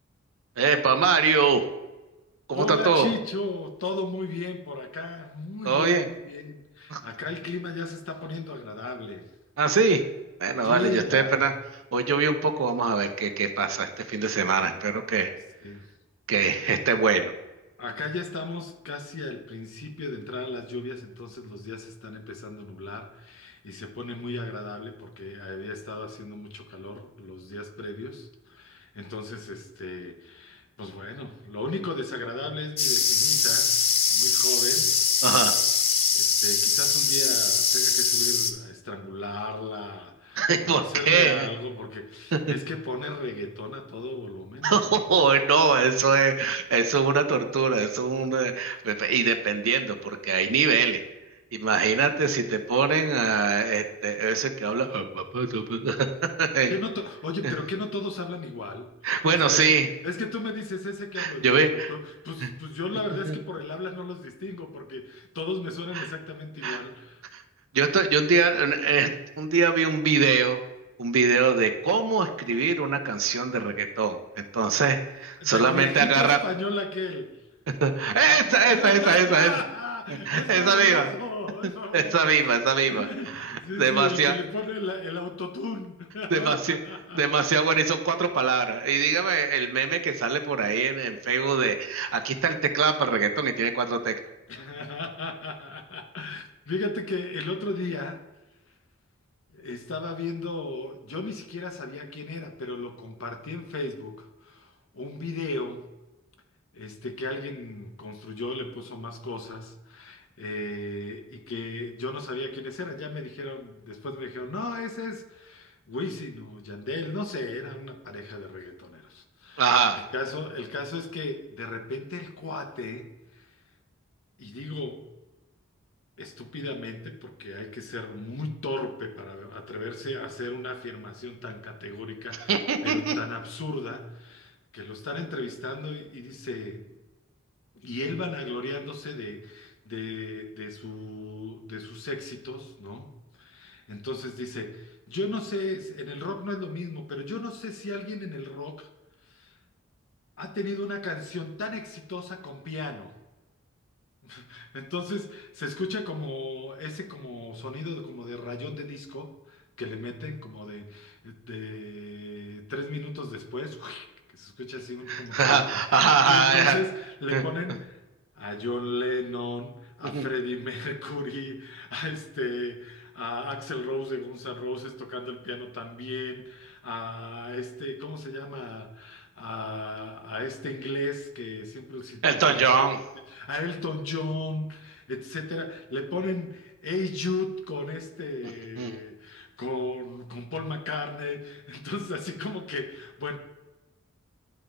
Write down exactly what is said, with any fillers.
Epa, Mario, ¿cómo está Hola todo? Chicho, todo muy bien por acá, muy ¿Todo bien, muy bien? bien. Acá el clima ya se está poniendo agradable. Ah, sí. Bueno, vale, yo Sí, estoy ya. esperando. Hoy llovió un poco, vamos a ver qué, qué pasa este fin de semana. Espero que, Sí. que esté bueno. Acá ya estamos casi al principio de entrar a las lluvias, entonces los días se están empezando a nublar y se pone muy agradable porque había estado haciendo mucho calor los días previos. Entonces, este, pues bueno, lo único desagradable es mi vecinita, muy joven. Ajá. Este, quizás un día tenga que subir a estrangularla o ¿Por hacerle qué? algo, porque es que pone reggaetón a todo volumen. No, no, eso es, eso es una tortura, eso es una, y dependiendo, porque hay niveles. Imagínate si te ponen a este, ese que habla. ¿Qué no to- Oye, pero que no todos hablan igual. O Bueno, sea, es, sí. es que tú me dices ese que hablo, Yo vi. pues, pues yo la verdad es que por el habla no los distingo, porque todos me suenan exactamente igual. Yo, estoy- yo un día, eh, un día vi un video, un video de cómo escribir una canción de reggaetón. Entonces, Del solamente viejito agarra. español aquel. Esa, esa, esa, esa, esa. Es Esa misma. famoso, es Esa famoso. misma, esa misma. Sí, sí, el que le Demasiado, pone la- el autotune. demasiado, demasiado bueno. Y son cuatro palabras. Y dígame el meme que sale por ahí en, en Facebook de aquí está el teclado para reggaetón y tiene cuatro teclas. Fíjate que el otro día estaba viendo, yo ni siquiera sabía quién era, pero lo compartí en Facebook, un video este, que alguien construyó, le puso más cosas, eh, y que yo no sabía quiénes eran. Ya me dijeron, después me dijeron, no, ese es Wisin o Yandel, no sé, era una pareja de reggaetoneros. El Ajá. caso, el caso es que de repente el cuate, y digo estúpidamente porque hay que ser muy torpe para atreverse a hacer una afirmación tan categórica, pero tan absurda, que lo están entrevistando y, y dice, y él vanagloriándose de, de, de, su, de sus éxitos, ¿no? Entonces dice, yo no sé, en el rock no es lo mismo, pero yo no sé si alguien en el rock ha tenido una canción tan exitosa con piano. Entonces se escucha como ese como sonido de, como de rayón de disco que le meten como de, de tres minutos después, que se escucha así como fuerte. Y entonces le ponen a John Lennon, a Freddie Mercury, a, este, a Axl Rose de Guns N' Roses tocando el piano también, a este, ¿cómo se llama? A, a este inglés que siempre lo Elton citamos, John. a Elton John, etcétera. Le ponen Hey Jude con este, con, con Paul McCartney. Entonces, así como que, bueno,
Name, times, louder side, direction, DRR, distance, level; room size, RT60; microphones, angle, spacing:
voice 1, 0.6-1.6 2.5-3.1 5.6-6.1 6.9-7.0 9.6-10.0 10.4-11.5 11.9-15.3 16.3-17.3 35.2-35.5 40.4-41.5 44.6-51.0 51.5-56.1 56.4-56.7 57.4-57.5 59.0-59.9 61.2-61.9 62.4-62.5 63.3-63.4 65.9-66.1 66.6-66.8 67.3-67.4 67.7-69.1 69.4-70.6 71.0-76.4 77.8-79.5 80.3-81.1 81.9-84.3 86.3-86.8 87.1-94.1 119.6-120.0 132.5-133.1 165.1-166.8 167.3-167.4 170.1-170.2 182.2-183.0 188.8-189.0, right 5 dB, 85° right, 8 dB, 0.6 m, -23 dB
voice 2, 2.5-9.3 10.6-11.5 15.6-15.8 16.5-16.7 17.8-33.7 34.1-34.9 36.1-45.2 56.7-58.9 59.3-67.2 75.4-77.3 78.4-87.2 94.5-98.2 99.5-105.9 106.7-123.1 123.4-123.5 124.4-125.0 126.2-132.5 132.8-136.8 137.8-143.1 143.4-148.9 149.3-149.5 150.4-153.1 154.2-164.1 164.3-165.9 166.2-168.0 168.4-183.0 183.3-193.4, left 2 dB, 85° left, 6 dB, 0.8 m, -35 dB
sound 1, 32.8-38.5, left 7 dB, 30° left, 0.4 m, -22 dB
11.0 x 3.8 x 3.4 m, 1.1 s
head